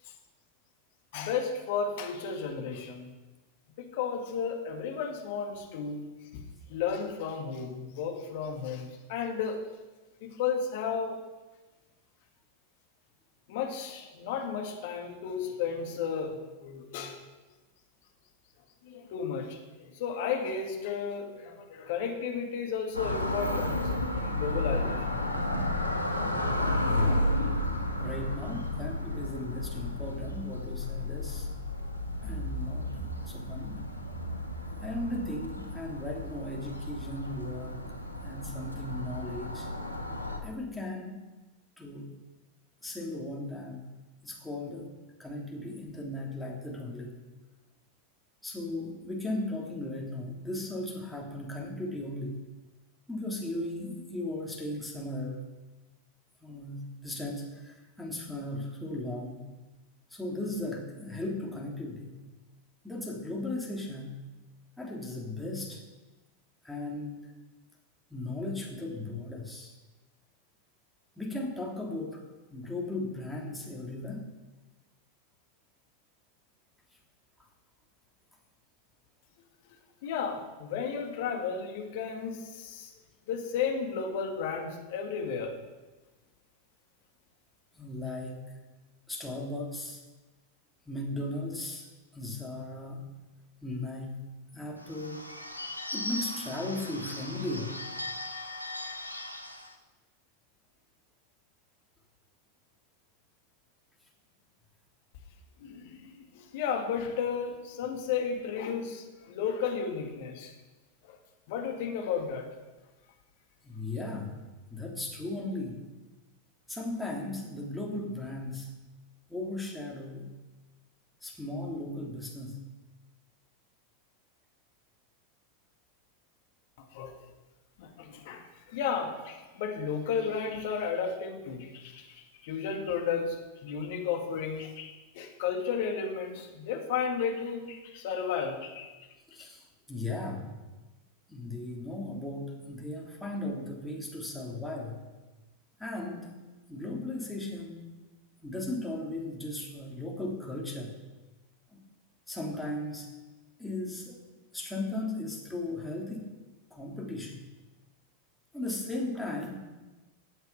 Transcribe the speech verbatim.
Best for future generation because uh, everyone wants to learn from home, work from homes, and uh, people have much not much time to spend uh, too much. So I guess uh, connectivity is also important in globalization. Yeah, right now, connectivity isn't just important, what you said is, and not so point. I only think, and right now, education, work, and something knowledge, every can to sing one time. It's called connectivity internet like that only. So we can talking right now. This also happen connectivity only because you you are staying somewhere uh, distance and for so long. So this is a help to connectivity. That's a globalization and it is the best and knowledge without borders. We can talk about global brands everywhere. Yeah, when you travel, you can s- the same global brands everywhere. Like Starbucks, McDonald's, Zara, Nike, Apple. It makes travel feel familiar. Yeah, but uh, some say it reduces local uniqueness. What do you think about that? Yeah, that's true only. Sometimes the global brands overshadow small local business. Yeah, but local brands are adapting too. Fusion products, unique offerings, culture elements, they find way to survive. Yeah, they know about, they have find out the ways to survive. And globalization doesn't always destroy local culture. Sometimes is strengthens is through healthy competition. At the same time,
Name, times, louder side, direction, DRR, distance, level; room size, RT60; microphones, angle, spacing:
voice 1, 1.1-3.1 3.8-6.1 6.3-6.4 6.7-9.7 10.2-11.2 13.5-17.2 18.8-25.1 80.0-82.9 83.3-85.6 105.6-110.6 111.0-111.2 111.5-112.5 126.8-127.2 127.8-138.9 139.4-139.5, left 6 dB, 50° left, 4 dB, 2.1 m, -33 dB
sound 1, 22.9-40.4, left 1 dB, 90° right, 1.8 m, -32 dB
voice 2, 26.8-27.3 28.0-31.5 32.2-33.8 34.7-37.9 38.2-39.7 40.4-41.3 41.8-42.1 42.8-43.8 44.2-44.9 45.2-47.1 48.4-52.4 53.1-55.4 56.4-59.4 60.1-62.2 62.8-64.2 64.8-65.8 66.6-67.3 68.1-69.7 71.1-72.2 72.5-74.2 87.7-88.5 89.1-90.0 90.9-91.9 92.1-93.0 93.6-94.2 94.5-95.2 95.9-97.8 113.6-114.4 114.7-115.8 116.7-118.7 119.3-120.3 121.2-122.6 139.3-140.6 141.3-145.0 145.8-146.3 146.7-147.9 148.4-150.9 151.7-151.8 152.3-153.1 153.6-154.2 154.5-156.3 156.7-157.5 158.5-159.7, left 2 dB, 5° left, -2 dB, 3.3 m, -37 dB
Bird / Bell, 94.8-99.8, left 1 dB, 90° left, 1.2 m, -39 dB
16.5 x 8.0 x 5.7 m, 1.2 s
figure-of-eight pair, 90°, 0 cm